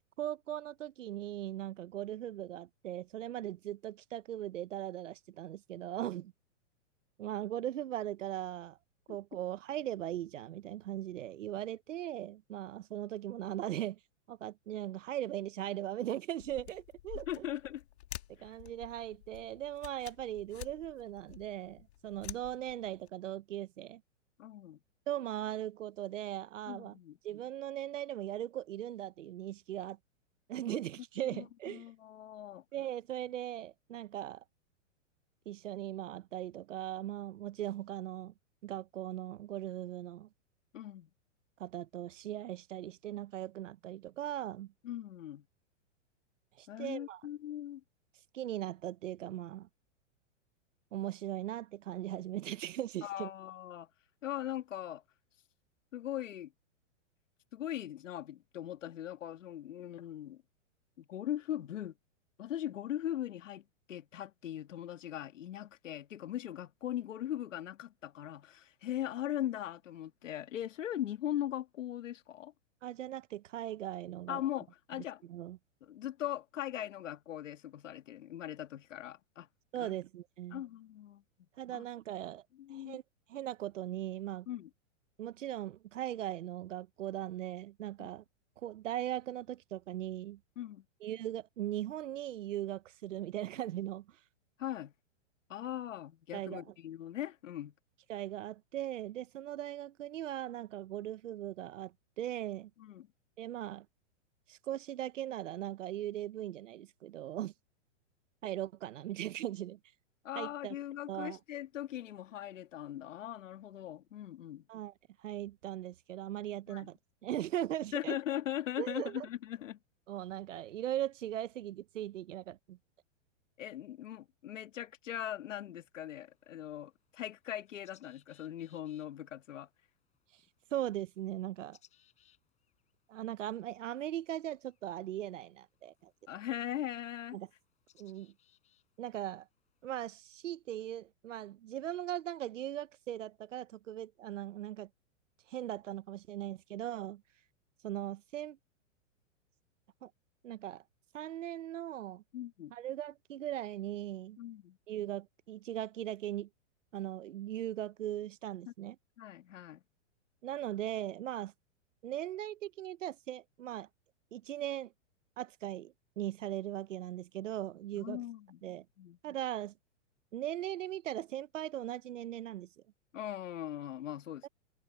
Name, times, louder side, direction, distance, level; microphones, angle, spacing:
voice 1, 0.2-6.3 7.2-8.8 9.1-14.0 14.3-17.4 18.4-24.0 25.1-26.9 27.2-30.0 30.5-31.9 32.7-34.4 35.5-38.3 38.6-40.3 41.6-44.7 46.6-47.2 48.3-49.7 50.9-53.3 72.8-74.4 75.3-75.6 79.7-80.6 81.6-82.4 82.7-83.0 83.3-84.5 85.2-88.2 88.6-90.4 91.0-94.0 96.3-96.6 98.1-102.7 103.4-103.9 104.5-107.5 108.4-109.8 110.4-110.7 111.1-111.4 114.7-114.9 115.2-117.0 117.2-118.2 118.8-119.3 120.1-122.8 130.7-131.8 133.1-136.1 137.3-137.5 138.0-138.3 139.0-139.5 139.8-144.9 145.5-147.2 147.8-148.6 150.0-150.1 150.4-150.8 151.1-152.2 152.7-154.4 154.9-156.5 156.9-159.0 160.4-161.5 162.0-163.9 164.3-164.9 165.4-168.2 168.6-168.8 169.2-169.7 170.3-172.7 174.4-174.5, right 12 dB, 75° right, 1.0 m, -39 dB
sound 1, 16.4-23.1, left 14 dB, 60° left, 1.7 m, -49 dB
voice 2, 17.3-17.8 18.4-18.5 24.4-24.8 26.7-27.2 30.7-30.8 31.3-32.6 40.7-41.1 44.8-45.4 46.7-47.8 53.0-53.9 54.2-55.0 55.9-56.5 57.5-60.4 61.0-61.9 62.4-72.5 74.3-75.2 75.8-79.5 79.8-79.9 80.5-81.2 81.7-81.8 82.6-83.0 84.5-84.7 88.0-88.1 90.5-90.8 94.6-94.9 95.5-97.7 102.8-103.1 110.2-114.7 116.7-116.9 117.9-119.8 123.6-129.7 136.3-137.4 152.3-152.7 154.4-154.8 159.2-159.8 168.0-168.6 169.0-169.2 173.1-174.5, left 12 dB, 80° left, 1.8 m, -40 dB
sound 2, 126.1-140.1, left 11 dB, 20° left, 5.1 m, -72 dB
hypercardioid pair, 160°, 37 cm